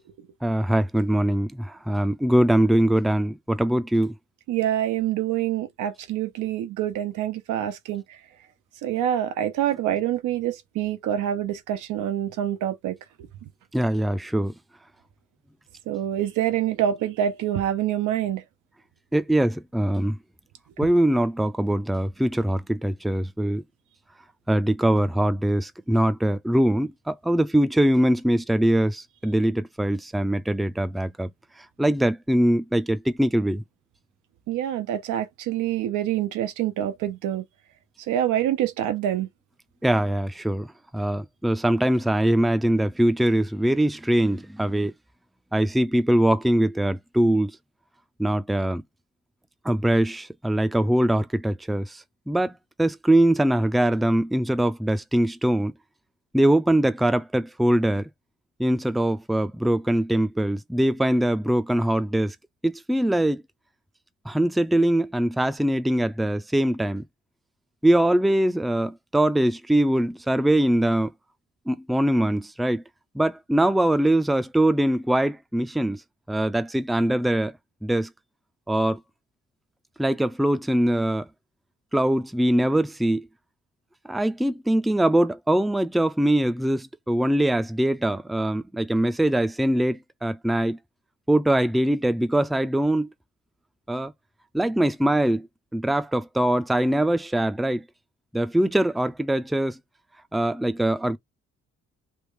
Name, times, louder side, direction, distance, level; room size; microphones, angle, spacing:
voice 1, 0.4-4.1 13.7-14.5 19.1-20.2 20.8-23.6 24.5-31.3 31.8-33.6 39.8-40.7 40.9-44.9 45.5-47.5 48.2-48.8 49.6-52.0 52.3-55.7 56.3-58.1 58.6-62.3 62.6-63.4 64.3-67.0 67.8-71.1 71.7-72.8 73.1-76.0 76.3-77.5 77.8-78.1 78.7-79.0 80.0-81.2 81.9-83.3 84.1-90.8 91.3-93.1 93.9-94.1 94.5-95.5 95.7-97.8 98.3-99.8 100.3-101.2, right 1 dB, ahead, 0.4 m, -22 dB
voice 2, 4.5-8.0 8.8-13.0 15.9-18.4 34.5-37.4 38.1-39.3, right 11 dB, 90° right, 0.7 m, -26 dB
3.4 x 2.4 x 3.2 m
cardioid pair, 90°, 30 cm